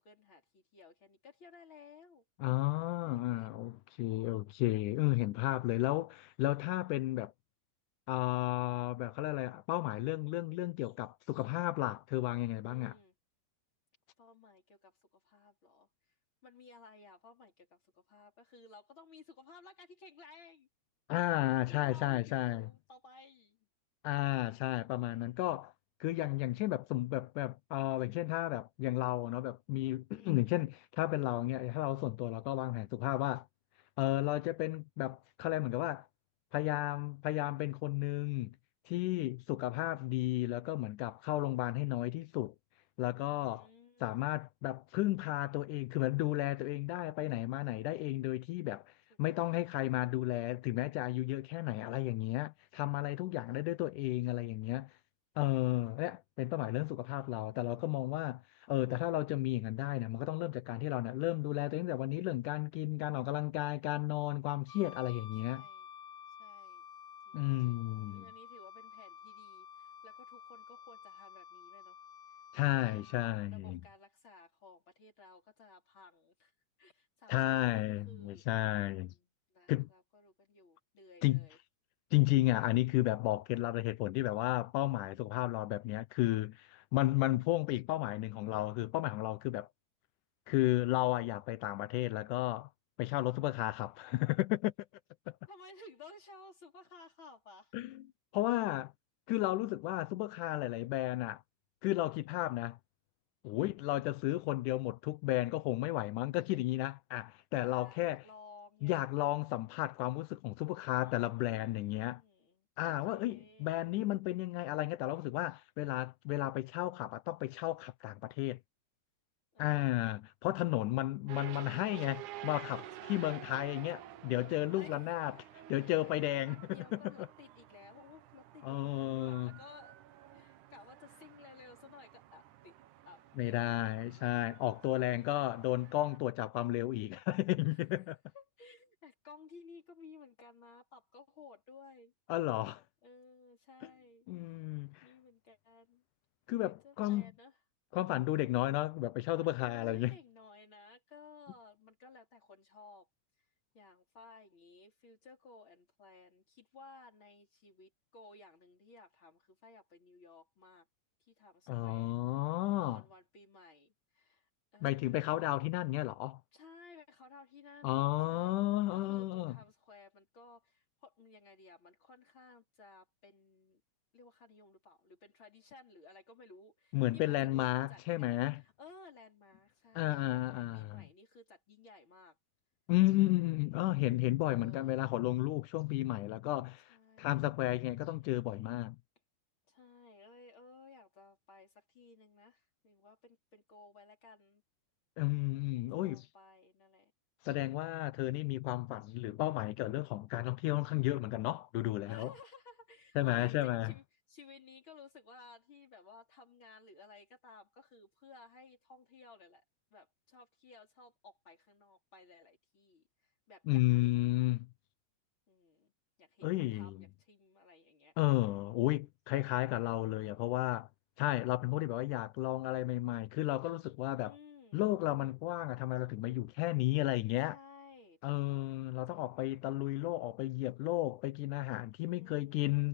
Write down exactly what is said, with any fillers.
เพื่อนหาที่เที่ยวแค่นี้ก็เที่ยวได้แล้วอ๋ออ่าโอเคโอเคเออเห็นภาพเลยแล้วแล้วถ้าเป็นแบบอ่าแบบเขาเรียกอะไรอะเป้าหมายเรื่องเรื่องเรื่องเกี่ยวกับสุขภาพล่ะเธอวางยังไงบ้างอือ่ะมเป้าหมายเกี่ยวกับสุขภาพเหรอมันมีอะไรอ่ะเป้าหมายเกี่ยวกับสุขภาพก็คือเราก็ต้องมีสุขภาพร่างกายที่แข็งแรงอ่าใช่เพื่อใช่ใช่ อยู่ต่อไปอ่าใช่ประมาณนั้นก็คืออย่างอย่างเช่นแบบสมแบบแบบเอออย่างเช่นถ้าแบบอย่างเราเนาะแบบมีอย่างเช่นถ้าเป็นเราเนี่ยถ้าเราส่วนตัวเราก็วางแผนสุขภาพว่าเออเราจะเป็นแบบเขาเรียกเหมือนกับว่าพยายามพยายามเป็นคนหนึ่งที่สุขภาพดีแล้วก็เหมือนกับเข้าโรงพยาบาลให้น้อยที่สุดแล้วก็อืสามารถมแบบพึ่งพาตัวเองคือแบบดูแลตัวเองได้ไปไหนมาไหนได้เองโดยที่แบบไม่ต้องให้ใครมาดูแลถึงแม้จะอายุเยอะแค่ไหนอะไรอย่างเงี้ย ทำอะไรทุกอย่างได้ด้วยตัวเองอะไรอย่างเงี้ยเออเนี่ยเป็นเป้าหมายเรื่องสุขภาพเราแต่เราก็มองว่าเออแต่ถ้าเราจะมีอย่างนั้นได้นะมันก็ต้องเริ่มจากการที่เราเนี่ยเริ่มดูแลตัวเองตั้งแต่วันนี้เรื่องการกินการออกกำลังกายการนอนความเครียดอะไรอย่างเงี้ยใช่ใช่จริอืงจริงอืมอันมนี้ถือว่าเป็นแผนที่ดีแล้วก็ทุกคนก็ควรจะทำแบบนี้เลยเนาะใช่ไม่งั้นใช่ระบบการรักษาของประเทศเราก็จะพังสามใช่สิบปีก็คือใช่อืมนะคือ เราก็รู้กันอยู่เหนื่อยจริงเลยจริงๆอ่ะอันนี้คือแบบบอกเคล็ดลับและเหตุผลที่แบบว่าเป้าหมายสุขภาพเราแบบเนี้ยคือมันมันพ่วงไปอีกเป้าหมายหนึ่งของเราคือเป้าหมายของเราคือแบบคือเราอ่ะอยากไปต่างประเทศแล้วก็ไปเช่ารถซุปเปอร์คาร์ขับ ทำไมถึงต้องเช่าซุปเปอร์คาร์ขับอ่ะเพราะว่าคือเรารู้สึกว่าซุปเปอร์คาร์หลายๆแบรนด์อ่ะคือเราคิดภาพนะโอ้ยเราจะซื้อคนเดียวหมดทุกแบรนด์ก็คงไม่ไหวมั้งก็คิดอย่างนี้นะอ่ะแต่เราแค่อยากลองอยากลองสัมผัสความรู้สึกของซุปเปอร์คาร์แต่ละแบรนด์อย่างเงี้ยอืมอ่าโอเคว่าเอ้ยแบรนด์นี้มันเป็นยังไงอะไรเงี้ยแต่เรารู้สึกว่าเวลาเวลาไปเช่าขับอะต้องไปเช่าขับต่างประเทศ อ่าอ่าเพราะถนนมันมันมันให้ไงมาขับที่เมืองไทยอย่างเงี้ยเดี๋ยวเจอลูกเอ้ยระนาดเดี๋ยวเจอไฟแดง เดี๋ยวก็รถติดอีกแล้วโอ้รถติ เอดอีกอแล้วก็กะว่าจะซิ่งเร็วๆซะหน่อยก็อ่ะติดอ่ะไม่ได้ใช่ออกตัวแรงก็โดนกล้องตรวจจับความเร็วอีกอะไรอย่างเงี้ยแต่กล้องที่นี่ก็มีเหมือนกันนะปรับก็โหดด้วยอ๋อเหรอเออใช่อืมมีเหมือนกันคือแบบฟิวเจอร์ความแปลนนะ ความฝันดูเด็กน้อยเนาะแบบไปเช่าซุปเปอร์คาร์อะไรอย่างเงี้ยไม่เด็กน้อยนะก็มันก็แล้วแต่คนชอบอย่างฝ้ายอย่างนี้ future goal and plan คิดว่าในชีวิต goal อย่างหนึ่งที่อยากทำคือฝ้ายอยากไปนิวยอร์กมากที่ไทม์สอ๋อแควร์ตอนวันปีใหม่เอหมายถึงไปอเขาน์ดาวน์ที่นั่นเงี้ยเหรอใช่ไปเขาน์ดาวน์ที่นั่นอ๋อเออก็คือตรงไทม์สแควร์มันก็เพราะมันยังไงเดียมันค่อนข้างจะเป็นเรียกว่าค่านิยมหรือเปล่าหรือเป็น tradition หรืออะไรก็ไม่รู้เหมือนเป็นแลที่มันจะมีนด์มาร์คใช่ไหมจัดเป็น เออแลนด์มาร์คใช่อ่าอ่าตอนวัอ่านปีใหม่นี่คือจัดยิ่งใหญ่มากอืมอืมอืมเออเห็นเห็นบ่อยเอเหมือนกันเวลาเขาลงรูปช่วงปีใหม่แล้วก็ใช่ไทม์สแควร์ยังไงก็ต้องเจอบ่อยมากใช่เอ้ยเอออยากจะไปสักทีหนึ่งนะหรือว่าเป็นเป็นโกไว้แล้วกันอืมอืมอยากจะโอ้ยลองไปนั่นแหละแสดงว่าเธอนี่มีความฝันหรือเป้าหมายเกี่ยวกับเรื่องของการท่องเที่ยวค่อนข้างเยอะเหมือนกันเนาะดูดูแล้วใช่ไหมไม่จใช่ไหมริงๆชีวิตชีวิตนี้ก็รู้สึกว่าที่แบบว่าทำงานหรืออะไรก็ตามก็คือเพื่อให้ท่องเที่ยวเลยแหละแบบชอบเที่ยวชอบออกไปข้างนอกไปหลายๆที่แบบอือยากเห็นมอืมอยากเห็นเอ้ย เขาทำอยากชิมอะไรอย่างเงี้ยเอออุ้ยคล้ายๆกับเราเลยอ่ะเพราะว่าใช่เราเป็นพวกที่แบบว่าอยากลองอะไรใหม่ๆคือเราก็รู้สึกว่าแบบอืม โลกเรามันกว้างอะทำไมเราถึงมาอยู่แค่นี้อะไรอย่างเงี้ยใช่เออถูกเราต้องออกไปตะลุยโลกออกไปเหยียบโลกไปกินอาหารที่ไม่อืเคยกินม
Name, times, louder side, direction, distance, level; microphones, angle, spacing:
voice 1, 0.0-2.2 3.0-3.5 7.0-7.2 12.7-13.1 14.2-15.9 16.4-20.7 21.7-23.7 24.2-24.7 25.1-25.4 26.7-26.8 30.2-30.4 34.4-34.5 43.1-44.4 49.3-49.5 53.2-53.8 56.8-58.5 65.4-65.9 66.3-66.8 67.3-72.0 72.7-76.5 76.8-81.6 95.5-97.7 102.2-102.5 103.5-103.8 107.6-109.3 110.7-114.0 119.5-119.9 123.0-124.3 124.6-125.0 125.8-126.0 126.5-130.0 130.3-132.8 133.1-133.9 134.1-134.6 135.0-135.6 137.6-137.8 138.3-142.1 143.0-144.6 145.0-146.0 146.6-147.6 149.3-153.1 153.7-160.9 161.2-162.1 162.8-165.6 166.5-168.6 168.9-173.8 174.1-182.4 183.3-183.9 184.4-185.0 186.9-187.5 189.7-194.6 195.7-197.1 202.0-204.0 204.3-209.6 209.9-214.4 215.5-215.9 216.2-218.1 219.3-219.9 224.2-224.8 227.4-228.2 228.5-228.7 229.1-229.5 232.0-232.7, left 4 dB, 40° left, 4.7 m, -58 dB
voice 2, 2.4-7.3 8.1-12.9 21.1-22.7 24.0-25.7 26.0-33.5 34.0-36.1 36.5-38.6 38.9-42.6 43.0-43.7 44.0-48.8 49.2-54.9 55.4-58.4 58.7-65.6 67.3-68.3 72.5-73.8 77.3-79.1 79.7-79.9 81.2-81.4 82.1-89.7 90.5-92.7 93.0-94.7 97.7-97.9 98.3-98.9 99.3-101.4 101.8-102.8 103.4-108.2 108.8-112.2 112.8-118.6 119.6-125.4 125.7-127.3 128.6-129.5 133.4-138.2 142.3-142.8 144.3-145.1 146.5-147.3 147.9-150.1 161.7-163.0 164.8-166.4 167.8-169.6 176.9-178.6 180.0-181.0 182.9-186.9 187.2-189.0 195.2-196.3 197.4-202.3 203.2-203.9 213.7-214.7 216.4-216.9 218.2-220.9 221.2-224.4 224.7-227.6 228.2-232.9, left 17 dB, 90° left, 2.3 m, -33 dB
Wind instrument woodwind instrument, 64.7-73.3, left 8 dB, 70° left, 1.7 m, -52 dB
sound 1, 121.3-136.2, right 13 dB, 80° right, 2.5 m, -51 dB
omnidirectional pair, 3.5 m